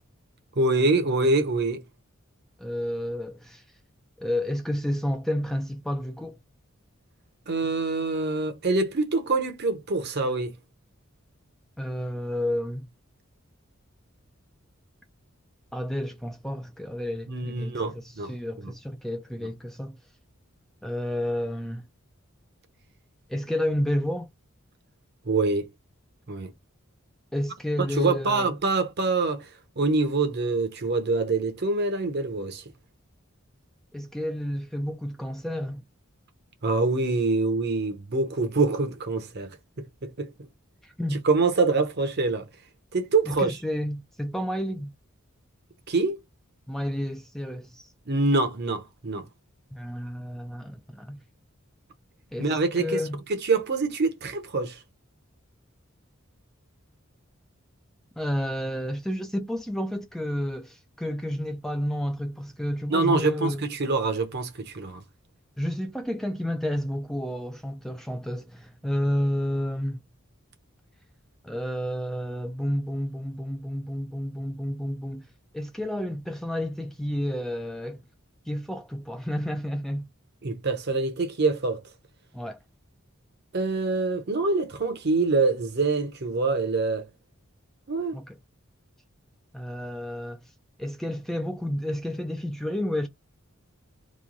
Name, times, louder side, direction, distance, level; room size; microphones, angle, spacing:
voice 1, 0.6-1.8 7.5-10.5 17.3-18.3 18.6-18.7 25.3-25.7 26.3-26.5 27.8-29.5 29.8-32.6 36.6-39.5 40.0-40.3 41.1-42.4 42.9-43.6 45.9-46.2 48.1-49.3 52.4-53.0 53.3-54.8 62.9-65.0 80.4-81.8 83.5-87.1 87.9-88.2, right 3 dB, 50° right, 0.8 m, -25 dB
voice 2, 2.6-3.6 4.2-6.4 11.8-12.9 15.7-20.0 20.8-21.8 23.3-24.3 27.3-28.5 33.9-35.8 40.8-41.2 43.3-44.9 46.7-47.9 49.7-51.2 52.3-53.2 58.2-63.6 65.6-70.0 71.4-75.3 75.5-78.0 78.5-80.1 82.3-82.6 88.1-88.4 89.5-90.4 90.8-93.1, equal, ahead, 0.3 m, -30 dB
3.1 x 2.2 x 3.8 m
head